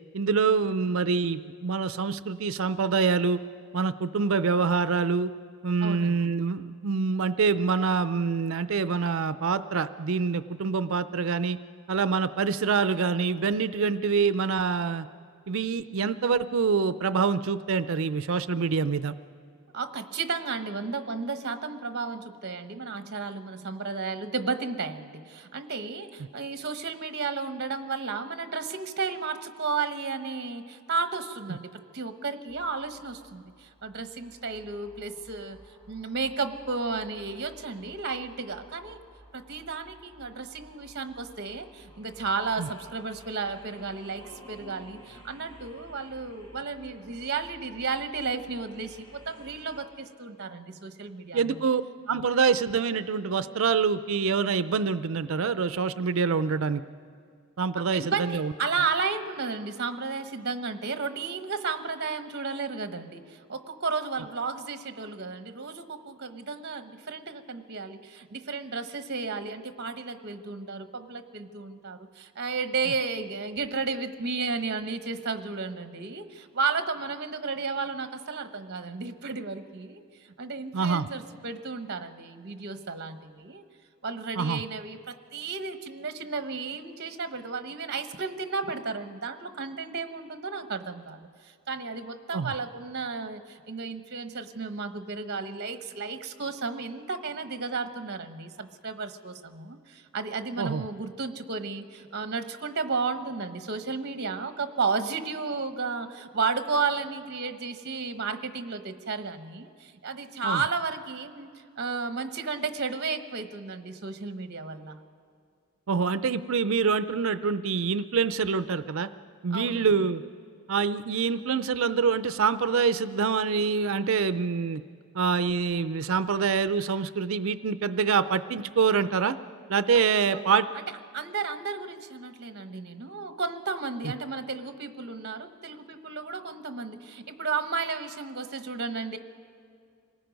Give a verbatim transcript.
ఇందులో మరి మన సంస్కృతి, సాంప్రదాయాలు, మన కుటుంబ వ్యవహారాలు, అవునండి. హ్మ్, హ్మ్, అంటే మన హ్మ్, అంటే మన పాత్ర దీన్ని కుటుంబం పాత్ర గాని, అలా మన పరిసరాలు గాని, ఇవన్నిటువంటివి మన ఇవి ఎంతవరకు ప్రభావం చూపుతాయంటారు ఇవి సోషల్ మీడియా మీద? ఆ! ఖచ్చితంగా అండి. వంద వంద శాతం ప్రభావం చూపుతాయండి. మన ఆచారాలు, మన సంప్రదాయాలు దెబ్బతింటాయండి. అంటే హ్మ్. ఈ సోషల్ మీడియాలో ఉండడం వల్ల మన డ్రెస్సింగ్ స్టైల్ మార్చుకోవాలి అనే థాట్ హ్మ్. ఒస్తుందండి. ప్రతి ఒక్కరికి ఆ ఆలోచన ఒస్తుంది. ఆహ్, డ్రెస్సింగ్ స్టైలు ప్లస్ హ్మ్, మేకప్ అని ఎయొచ్చండి లైట్‌గా. కానీ ప్రతి దానికి ఇంగ డ్రెస్సింగ్ విషయానికొస్తే ఇంక చాలా హ్మ్. సబ్‌స్క్రైబర్స్ పెల పెరగాలి, లైక్స్ పెరగాలి అన్నట్టు వాళ్ళు వాళ్ళని రియాలిటీ, రియాలిటీ లైఫ్‌ని వదిలేసి మొత్తం రీల్‌లో బతికేస్తూ ఉంటారండి సోషల్ మీడియాలో. ఎందుకు సాంప్రదాయ సిద్ధమైనటువంటి వస్త్రాలుకి ఏమైనా ఇబ్బంది ఉంటుందంటారా? రో సోషల్ మీడియాలో ఉండడానికి? ఆ! సాంప్రదాయ ఇబ్బంది సిద్ధంగా అలా ఉండడం. అలా ఏమి ఉండదండి. సాంప్రదాయ సిద్ధంగా అంటే రొటీన్‌గా సాంప్రదాయం చూడలేరు గదండీ. ఒక్కొక్క రోజు ఆ! వాళ్ళు వ్లాగ్స్ చేసేటోళ్ళు గదండీ. రోజుకి ఒక్కొక్క విధంగా డిఫరెంట్‌గా కనిపియాలి. Different dresses ఎయాలి. అంటే పార్టీ‌లకి వెళ్తూ ఉంటారు. పబ్‌లకి వెళ్తూ ఉంటారు. ఆహ్, డే ఆ! గెట్ రెడీ విత్ మీ అని అని చేస్తారు జూడండండి. వాళ్ళతో మనం ఎందుకు రెడీ అవ్వాలో నాకస్సలు అర్థం గాదండి ఇప్పటి వరకి. అంటే ఆహా! ఇన్‌ఫ్లుయెన్సర్స్ పెడుతూ ఉంటారండి వీడియోస్ అలాంటివి. వాళ్ళు రెడీ ఆహా! అయినవి ప్రతీది చిన్న చిన్నవి ఏం చేసినా పెడతారు. వాళ్ళు ఈవెన్ ఐస్ క్రీమ్ తిన్నా పెడతారండి. దాంట్లో కంటెంట్ ఏముంటుందో నాకర్థం కాదు. కానీ అది మొత్తం ఓహో! వాళ్ళకున్న ఇంగ ఇన్‌ఫ్లుయెన్సర్స్ మేము మాకు పెరగాలి. లైక్స్ లైక్స్ కోసం ఎంతకైనా దిగజారుతున్నారండి సబ్‌స్క్రైబర్స్ కోసము. అది అది ఓహో! మనము గుర్తుంచుకొని ఆహ్, నడుచుకుంటే బావుంటుందండి. సోషల్ మీడియా ఒక పాజిటివ్‌గా వాడుకోవాలని క్రియేట్ చేసి మార్కెటింగ్‌లో తెచ్చారు గానీ, అది అవును. చాలా వరకి ఆహ్, మంచి కంటే చెడువే ఎక్కువైతుందండి సోషల్ మీడియా వల్ల. ఓహో! అంటే ఇప్పుడు మీరు అంటున్నటువంటి ఇన్‌ఫ్లుయెన్సర్‌లుంటారు కదా! వీళ్ళు అవునండి. ఆహ్, ఈ ఇన్‌ఫ్లుయెన్సర్‌లందరూ అంటే సాంప్రదాయ సిద్ధం అని అంటే హ్మ్, ఆహ్, ఈ సాంప్రదాయాలు, సంస్కృతి వీటిని పెద్దగా పట్టించుకోరంటారా? లేతే పట్టించుకుంటారు. పాట్ అంటే అందరు అందరి గురించి అనట్లేనండి నేను. కొంతమంది హ్మ్. అంటే మన తెలుగు పీపుల్ ఉన్నారు. తెలుగు పీపుల్‌లో గూడా కొంతమంది. ఇప్పుడు అమ్మాయిల విషయంకొస్తే చూడండండి.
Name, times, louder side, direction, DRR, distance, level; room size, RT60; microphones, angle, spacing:
voice 1, 0.1-3.4 3.7-5.3 5.6-11.6 11.9-15.1 15.5-19.1 42.6-42.7 51.3-51.8 52.1-56.8 57.6-58.5 80.7-81.1 84.3-84.6 92.3-92.5 100.6-100.8 110.4-110.6 115.9-119.1 119.4-120.2 120.7-124.8 125.1-129.4 129.7-130.7 134.0-134.1, right 5 dB, 65° right, 13 dB, 0.5 m, -25 dB
voice 2, 5.8-6.4 19.7-35.6 35.9-39.0 39.3-51.6 52.1-52.2 57.9-83.6 84.0-111.5 111.8-115.0 119.5-119.9 130.1-130.8 131.1-139.2, right 4 dB, 50° right, 9 dB, 0.9 m, -33 dB
sound 1, 32.5-49.8, equal, 20° left, 2.9 m, -54 dB
26.5 x 18.5 x 5.2 m, 2.2 s
head